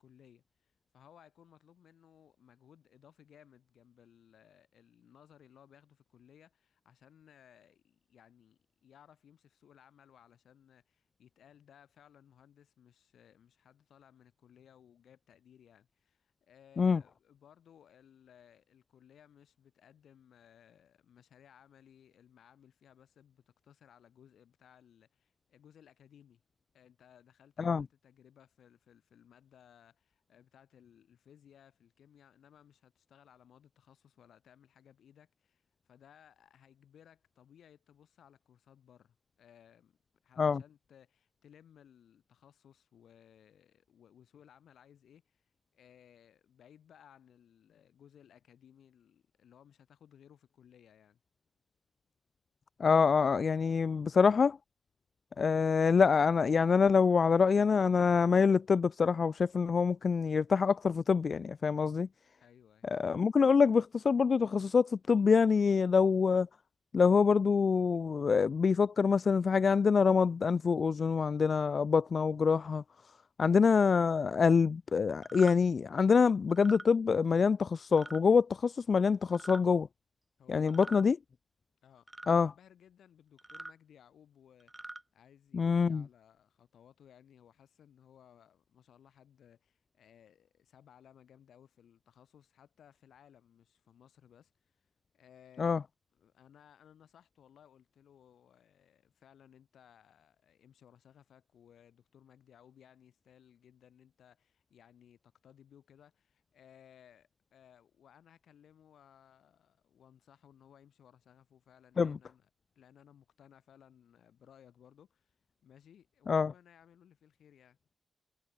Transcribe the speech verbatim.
الكليه، فهو هيكون مطلوب منه مجهود اضافي جامد جنب النظري اللي هو بياخده في الكليه عشان يعني يعرف يمشي في سوق العمل، وعلشان يتقال ده فعلا مهندس مش مش حد طالع من الكليه وجايب تقدير يعني. امم برضو الكليه مش بتقدم مشاريع عملي، المعامل فيها بس بتقتصر على الجزء بتاع الجزء الاكاديمي. انت دخلت اه عملت تجربه في في في الماده بتاعه الفيزياء في الكيمياء، انما مش هتشتغل على مواد التخصص ولا هتعمل حاجه بايدك، فده هيجبرك طبيعي تبص على كورسات بره اه علشان ت- تلم التخصص و... و- وسوق العمل عايز ايه. آه، بعيد بقى عن الجزء الأكاديمي اللي هو مش هتاخد غيره في الكلية يعني. اه اه آه، يعني بصراحه أه لا انا يعني انا لو على رايي انا انا مايل للطب بصراحه، وشايف ان هو ممكن يرتاح اكتر في طب، يعني فاهم قصدي. أيوه أيوه. أه ممكن اقول لك باختصار برضو تخصصات في الطب، يعني لو لو هو برضو بيفكر مثلا في حاجه، عندنا رمد انف واذن، وعندنا بطنه وجراحه، عندنا قلب، آه، يعني عندنا بجد الطب مليان تخصصات، وجوه التخصص مليان تخصصات جوه. يعني هو البطنه دي اه أنا اه منبهر جدا بالدكتور مجدي يعقوب، وعايز يمشي امم على خطواته يعني. هو حاسس ان هو ما شاء الله حد آه، ساب علامة جامدة أوي في التخصص حتى في العالم مش في مصر بس. آه، اه انا انا نصحته والله، قلت له آه، فعلا انت امشي ورا شغفك، ودكتور مجدي يعقوب يعني يستاهل جدا ان انت يعني تقتدي بيه وكده. آه، آه، وانا هكلمه و- وانصحه ان هو يمشي ورا شغفه فعلا، طب لان انا لان انا مقتنع فعلا برأيك برضو. ماشي، اه وربنا يعمله اللي فيه الخير يعني.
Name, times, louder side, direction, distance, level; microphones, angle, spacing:
voice 1, 0.0-26.4 26.7-40.0 40.2-51.2 62.4-62.9 80.4-81.1 81.8-84.7 85.1-94.9 95.1-95.9 96.2-112.5 112.7-115.3 115.6-117.8, left 9 dB, 85° left, 4.9 m, -61 dB
voice 2, 52.8-54.6 55.4-62.1 62.8-66.5 66.9-72.8 73.4-79.9 80.5-81.2 82.3-82.5 85.5-86.1 95.6-95.8 112.0-112.2 116.3-116.5, left 5 dB, 40° left, 0.3 m, -26 dB
sound 1, 75.2-75.5 76.5-76.9 77.9-78.2 79.3-79.6 80.7-81.0 82.1-82.3 83.4-83.7 84.6-85.0, right 2 dB, 15° right, 4.0 m, -45 dB
wide cardioid pair, 160°, 0 cm